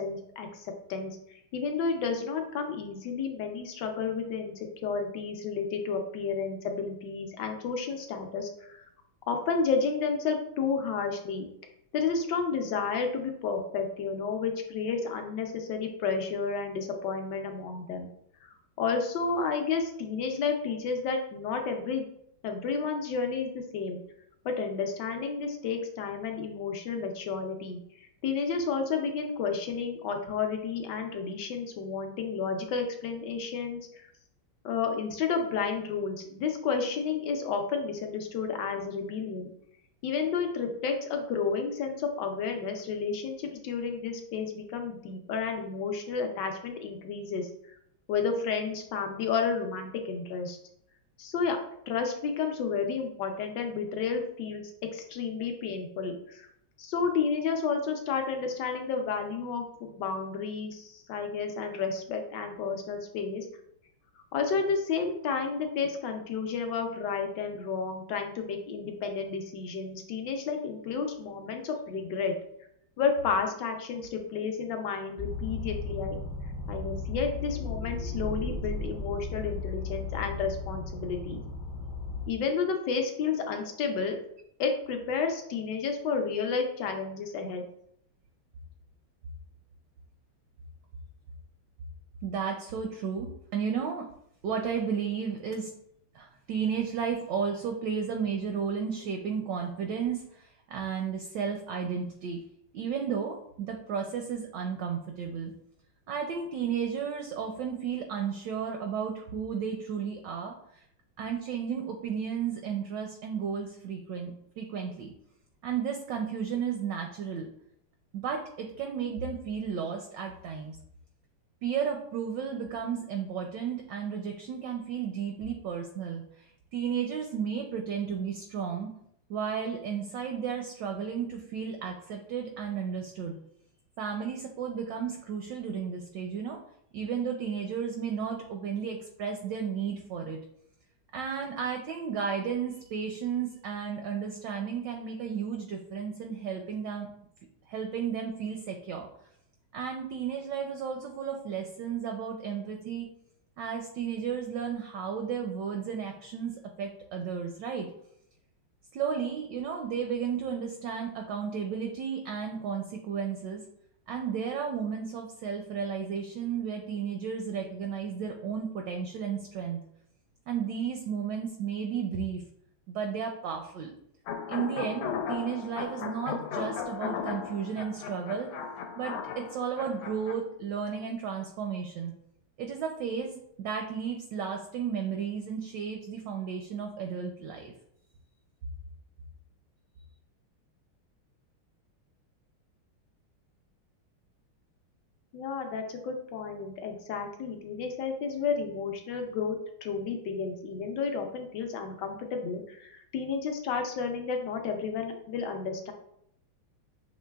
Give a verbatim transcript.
self acceptance. Even though it does not come easily, many struggle with the insecurities related to appearance, abilities, and social status, often judging themselves too harshly. There is a strong desire to be perfect, you know, which creates unnecessary pressure and disappointment among them. Also, I guess teenage life teaches that not every everyone's journey is the same, but understanding this takes time and emotional maturity. Teenagers also begin questioning authority and traditions, wanting logical explanations uh, instead of blind rules. This questioning is often misunderstood as rebellion. Even though it reflects a growing sense of awareness, relationships during this phase become deeper and emotional attachment increases, whether friends, family, or a romantic interest. So, yeah, trust becomes very important and betrayal feels extremely painful. So, teenagers also start understanding the value of boundaries, I guess, and respect and personal space. Also, at the same time, they face confusion about right and wrong, trying to make independent decisions. Teenage life includes moments of regret where past actions replace in the mind repeatedly, I, I guess. Yet, these moments slowly build emotional intelligence and responsibility. Even though the phase feels unstable, it prepares teenagers for real life challenges ahead. That's so true. And you know, what I believe is teenage life also plays a major role in shaping confidence and self identity, even though the process is uncomfortable. I think teenagers often feel unsure about who they truly are and changing opinions, interests, and goals frequent, frequently. And this confusion is natural, but it can make them feel lost at times. Peer approval becomes important and rejection can feel deeply personal. Teenagers may pretend to be strong while inside they are struggling to feel accepted and understood. Family support becomes crucial during this stage, you know, even though teenagers may not openly express their need for it. And I think guidance, patience, and understanding can make a huge difference in helping them helping them feel secure. And teenage life is also full of lessons about empathy as teenagers learn how their words and actions affect others, right? Slowly, you know, they begin to understand accountability and consequences. And there are moments of self realization where teenagers recognize their own potential and strength. And these moments may be brief, but they are powerful. In the end, teenage life is not just about confusion and struggle, but it's all about growth, learning, and transformation. It is a phase that leaves lasting memories and shapes the foundation of adult life. Yeah, that's a good point. Exactly. Teenage life is where emotional growth truly begins. Even though it often feels uncomfortable, teenagers starts learning that not everyone will understand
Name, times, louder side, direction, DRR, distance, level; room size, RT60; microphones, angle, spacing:
voice 1, 0.0-4.5 4.8-8.8 9.3-11.5 11.9-18.1 18.4-18.5 18.8-22.1 22.4-24.0 24.4-27.8 28.2-34.1 34.6-39.5 40.0-47.8 48.1-50.6 51.2-51.6 51.9-54.6 54.9-56.5 56.8-63.5 64.3-72.3 73.0-76.2 76.7-81.4 82.3-84.1 84.6-87.6 195.3-205.9, left 5 dB, 75° left, 4 dB, 1.1 m, -31 dB
sound 1, 75.2-82.3, left 3 dB, 55° left, 0.7 m, -35 dB
voice 2, 92.2-94.1 94.4-95.7 96.1-102.4 102.7-105.5 106.1-110.8 111.2-115.1 115.6-117.5 118.1-120.8 121.6-128.9 129.3-133.4 134.0-136.6 136.9-140.4 141.1-147.1 147.7-149.1 149.7-153.1 153.6-157.9 158.9-163.6 164.1-169.8 170.5-172.4 172.9-173.9 174.5-178.5 179.0-182.1 182.6-187.7, right 7 dB, 75° right, 4 dB, 1.0 m, -33 dB
sound 2, 174.3-180.3, left 7 dB, 90° left, 1.5 m, -36 dB
6.5 x 3.1 x 2.2 m, 0.72 s
omnidirectional pair, 2.3 m